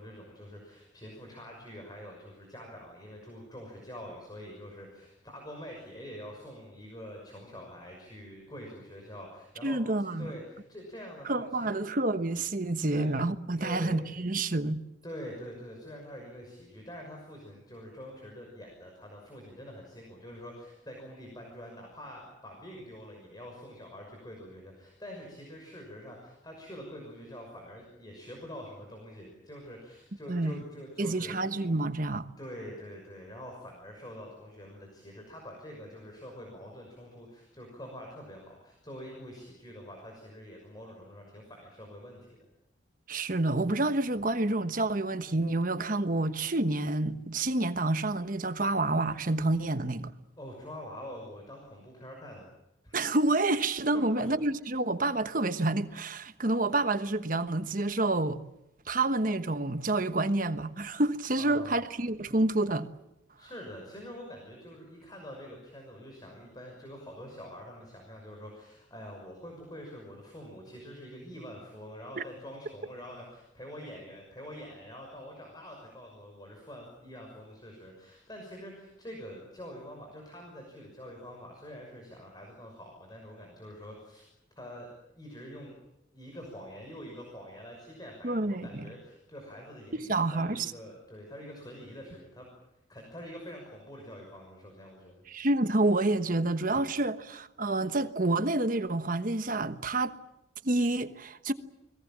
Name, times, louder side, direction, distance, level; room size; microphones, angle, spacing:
voice 1, 0.0-11.8 12.9-13.1 13.6-14.1 15.0-31.4 32.4-42.3 50.4-52.5 52.8-53.0 53.9-54.0 61.4-61.9 63.4-84.2 84.5-85.8 86.1-92.5 92.9-95.2, equal, 20° left, 6.0 m, -45 dB
voice 2, 9.6-10.3 11.2-14.8 30.3-30.6 31.0-32.3 43.1-50.1 52.9-58.4 58.9-62.9 72.2-72.3 88.2-88.8 89.9-90.7 95.3-100.1 100.6-101.5, right 2 dB, 45° right, 1.2 m, -28 dB
29.5 x 21.5 x 7.5 m
head